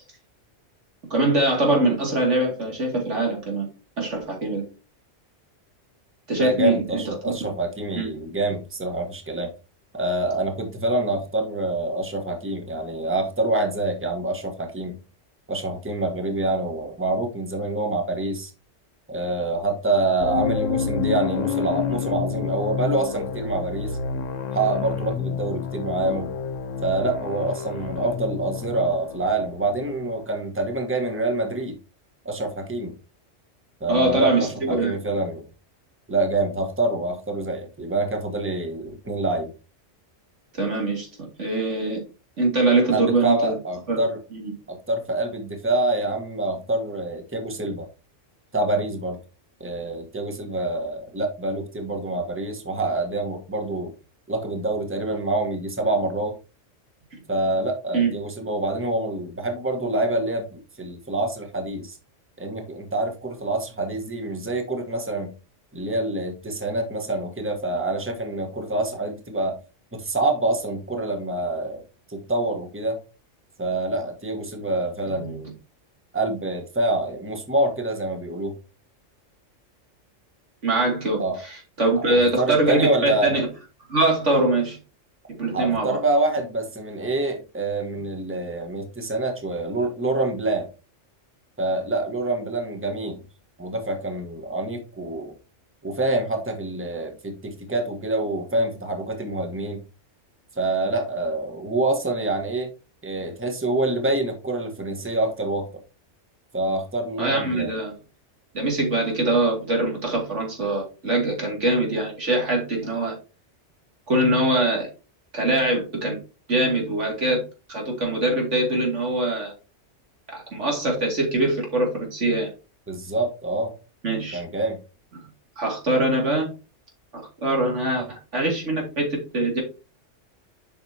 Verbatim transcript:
وكمان ده يعتبر من اسرع لعبه شايفها في العالم كمان، اشرف حكيمي ده. انت لا شايف مين جامد، مين أشرف تختار؟ أشرف حكيمي مم. جامد بصراحة، مفيش كلام. آه أنا كنت فعلا هختار آه، أشرف حكيمي، يعني هختار واحد زيك يا عم، أشرف حكيمي. أشرف حكيمي مغربي يعني، ومعروف من زمان إن هو مع باريس. آه حتى عامل الموسم ده يعني موسم ع- موسم عظيم، هو بقاله أصلا كتير مع باريس، حقق برضه لقب الدوري كتير معاهم. فلا هو أصلا من أفضل الأظهرة في العالم، وبعدين هو كان تقريبا جاي من ريال مدريد، أشرف حكيمي. اه طلع من فلا أشرف السيتي حكيمي قريب. فعلا. لا جامد، هختاره هختاره زيك، يبقى انا كده فاضل لي اتنين لعيب. تمام قشطة. إيه انت اللي عليك الدور قلب بقى، دفاع انت بقى، تختار. اختار مم. اختار في قلب الدفاع يا عم، اختار تياجو سيلفا بتاع باريس برضه. آه، تياجو سيلفا لا بقاله كتير برضه مع باريس، وحقق ده برضه لقب الدوري تقريبا معاهم يجي سبع مرات. فلا آه، مم. تياجو سيلفا. وبعدين هو بحب برضه اللعيبه اللي هي في ال- في العصر الحديث، لان انت عارف كره العصر الحديث دي مش زي كره مثلا اللي هي التسعينات مثلا وكده. فانا شايف ان كره العصر الحديث بتبقى بتصعب اصلا الكره لما تتطور وكده. فلا تياجو سيلفا فعلا قلب دفاع مسمار كده زي ما بيقولوا. معاك كده. اه طب آه، هتختار تختار قلب التاني الدفاع التاني؟ ولا؟ اه اختاره ماشي، يبقوا الاثنين مع هختار بعض. بقى واحد بس من ايه آه، من ال- من التسعينات شويه، لور- لوران بلان. فلا لوران بلان جميل، مدافع كان أنيق و... وفاهم حتى في ال... في التكتيكات وكده، وفاهم في تحركات المهاجمين. فلا آه، هو أصلا يعني إيه آه، تحس هو اللي بين الكرة الفرنسية أكتر وأكتر. فاختار اه يا لوران عم بلان. ده، ده مسك بعد كده اه مدرب منتخب فرنسا، لا كان جامد يعني، مش اي حد ان هو كون ان هو كلاعب كان جامد، وبعد كده خدوه كمدرب، ده يدل ان هو مؤثر تأثير كبير في الكرة الفرنسية يعني. بالظبط أه. كان ماشي. جامد. هختار انا بقى، هختار انا هغش منك في حتة دفاع.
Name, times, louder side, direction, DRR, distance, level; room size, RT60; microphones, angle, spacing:
voice 1, 1.1-3.7 4.0-4.6 6.3-7.5 8.0-8.1 33.9-34.9 40.5-41.1 41.4-42.0 42.4-43.6 43.9-44.0 44.3-44.5 57.1-57.2 57.9-58.1 75.1-75.4 80.6-83.5 83.9-84.8 85.4-86.0 107.2-107.9 108.5-113.1 114.1-114.9 115.3-116.2 116.5-117.4 117.7-119.5 120.3-122.5 124.0-124.4 125.6-126.5 127.1-129.6, right 2 dB, 70° right, 0 dB, 2.8 m, -23 dB
voice 2, 6.4-9.5 9.9-14.9 15.5-18.5 19.1-24.0 24.5-26.3 26.8-31.8 32.2-32.9 33.8-35.5 36.1-39.5 42.9-44.2 44.7-47.9 48.5-49.2 49.6-53.9 54.3-56.3 57.3-62.0 62.4-65.3 65.7-69.6 69.9-71.8 72.1-73.0 73.6-75.5 76.1-78.5 81.2-81.4 82.1-83.3 85.5-90.7 91.6-93.2 93.6-95.3 95.8-99.8 100.5-102.7 103.0-105.7 106.5-107.7 122.9-123.7 124.3-124.8, right 2 dB, 10° right, 4 dB, 1.2 m, -26 dB
sound 1, 20.2-30.2, left 6 dB, 85° left, 1.1 m, -29 dB
7.9 x 5.9 x 2.8 m, 0.31 s
omnidirectional pair, 1.3 m